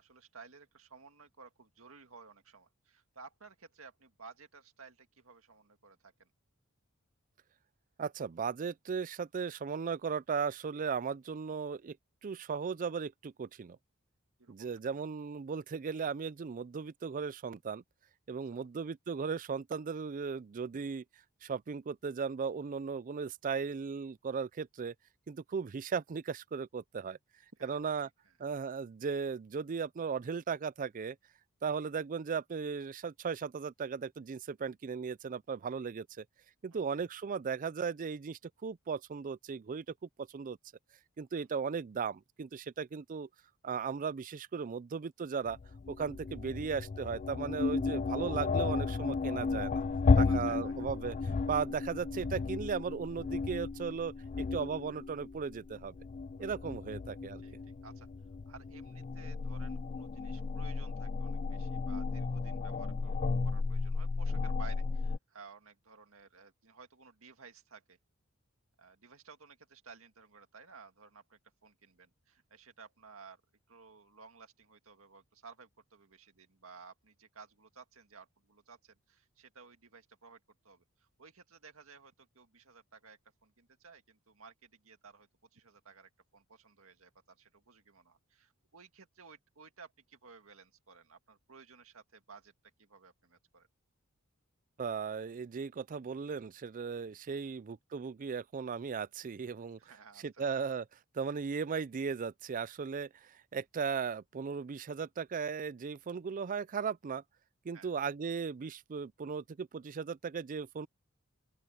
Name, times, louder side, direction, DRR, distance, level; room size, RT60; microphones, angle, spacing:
voice 1, 0.0-6.3 14.4-15.0 18.5-18.7 27.5-28.3 36.7-36.8 50.2-50.9 56.4-56.6 57.4-58.1 58.5-68.0 68.8-73.4 73.7-92.5 92.8-93.7 97.3-97.5 99.8-100.5 107.7-107.9, right 5 dB, 70° right, 2.0 m, -56 dB
voice 2, 8.0-12.0 12.2-13.8 14.5-17.8 18.3-21.0 21.4-24.9 25.3-27.2 27.6-28.1 28.4-31.2 31.6-36.2 36.6-40.6 41.2-43.3 43.6-45.6 45.9-49.8 50.2-56.0 56.4-57.4 94.8-99.8 100.2-100.8 101.1-107.2 107.6-110.9, right 6 dB, 40° right, 0.4 m, -37 dB
sound 1, 45.5-65.2, left 4 dB, 35° left, 0.4 m, -34 dB
open air
head